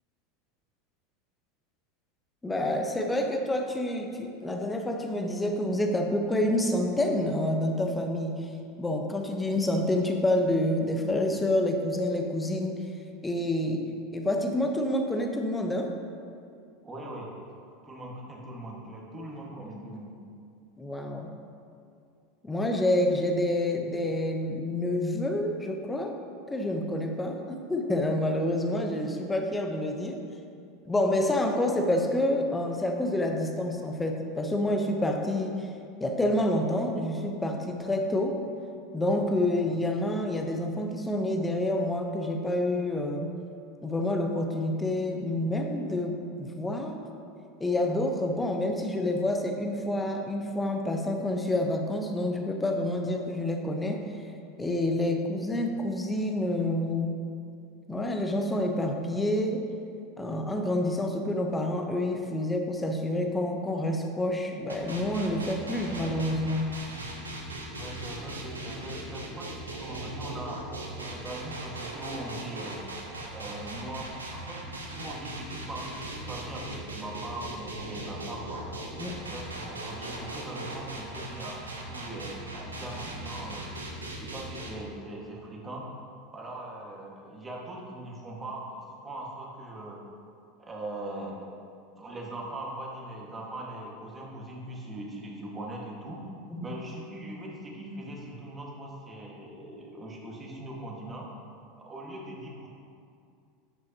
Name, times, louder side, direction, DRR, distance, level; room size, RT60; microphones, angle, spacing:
voice 1, 2.4-8.4 8.8-12.8 13.2-13.8 14.1-15.9 20.8-21.3 22.4-26.2 26.5-30.2 30.8-35.7 36.0-38.4 38.9-43.3 43.8-47.0 47.6-54.0 54.6-57.1 57.9-59.6 60.2-66.7 79.0-79.2 96.5-96.7, left 1 dB, 15° left, 3 dB, 0.9 m, -28 dB
voice 2, 16.8-17.3 17.8-20.2 67.8-70.6 71.0-72.8 73.3-74.6 74.9-78.6 79.2-83.6 84.2-85.8 86.3-90.0 90.6-91.4 91.9-96.2 96.6-101.3 101.8-102.7, right 1 dB, 20° right, -2 dB, 1.8 m, -40 dB
sound 1, 64.7-84.7, right 1 dB, 85° right, 1.0 m, -39 dB
11.0 x 6.1 x 2.9 m, 2.4 s
figure-of-eight pair, 80°, 0 cm